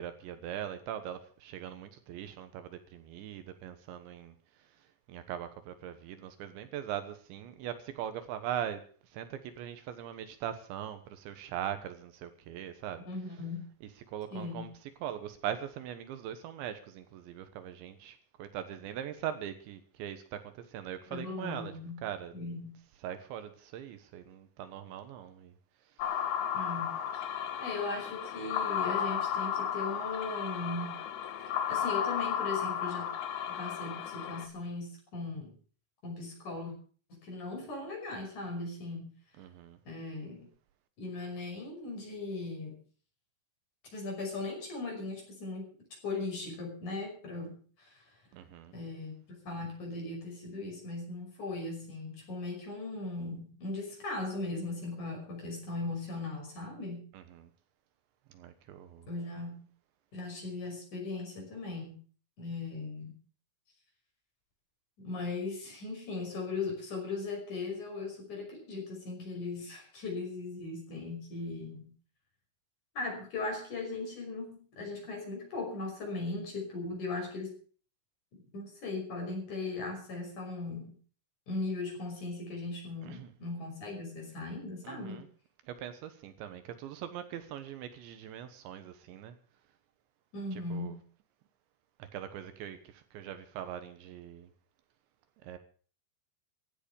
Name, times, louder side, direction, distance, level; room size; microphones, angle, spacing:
voice 1, 0.0-4.3 5.1-8.8 9.1-13.0 14.1-14.7 15.0-21.7 22.0-22.3 23.0-25.5 26.1-26.2 39.4-39.8 48.3-48.7 57.1-57.5 58.3-59.1 83.0-83.3 84.8-85.3 85.7-89.4 90.5-90.9 92.0-94.5 95.4-95.6, right 10 dB, 75° right, 3.3 m, -41 dB
voice 2, 13.1-13.7 14.3-14.7 21.1-22.0 22.3-22.8 26.5-27.3 27.6-30.9 31.7-33.1 33.5-35.5 36.0-36.7 37.1-39.1 39.9-40.5 41.0-42.8 43.9-45.7 46.0-48.0 48.7-57.0 59.1-59.7 60.1-61.9 62.4-63.2 65.0-71.9 72.9-77.5 78.5-81.0 81.5-85.3 90.3-91.0, left 3 dB, 40° left, 6.8 m, -38 dB
sound 1, 26.0-34.5, left 9 dB, 80° left, 4.0 m, -34 dB
15.5 x 11.0 x 6.9 m
omnidirectional pair, 5.5 m